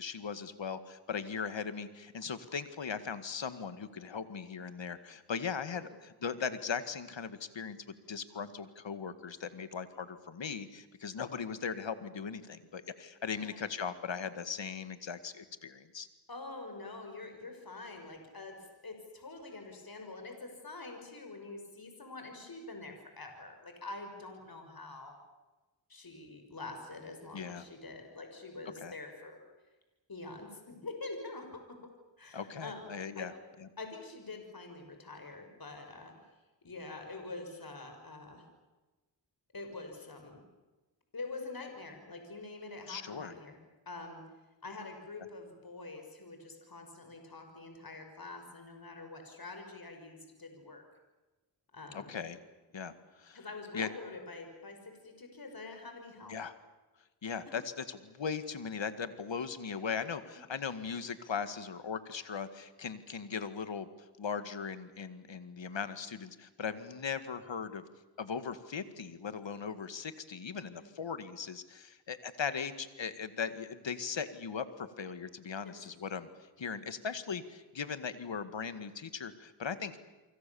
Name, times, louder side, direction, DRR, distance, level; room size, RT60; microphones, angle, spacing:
voice 1, 0.0-16.1 27.3-27.7 28.8-28.9 32.3-33.3 42.9-43.3 51.9-52.4 52.7-53.4 53.7-53.9 56.3-56.6 57.2-67.8 68.2-76.3 76.6-80.0, left 6 dB, 75° left, 12 dB, 2.1 m, -39 dB
voice 2, 16.3-25.2 25.9-29.4 30.1-31.8 32.2-32.9 33.2-33.3 33.8-36.1 36.6-38.5 39.5-40.4 41.1-43.6 43.9-44.2 44.6-50.8 51.7-52.2 53.3-56.4 57.5-57.6 70.7-70.9 75.6-75.8, left 3 dB, 50° left, 5 dB, 5.9 m, -46 dB
28.5 x 24.5 x 7.1 m, 1.1 s
cardioid pair, 60°, 45 cm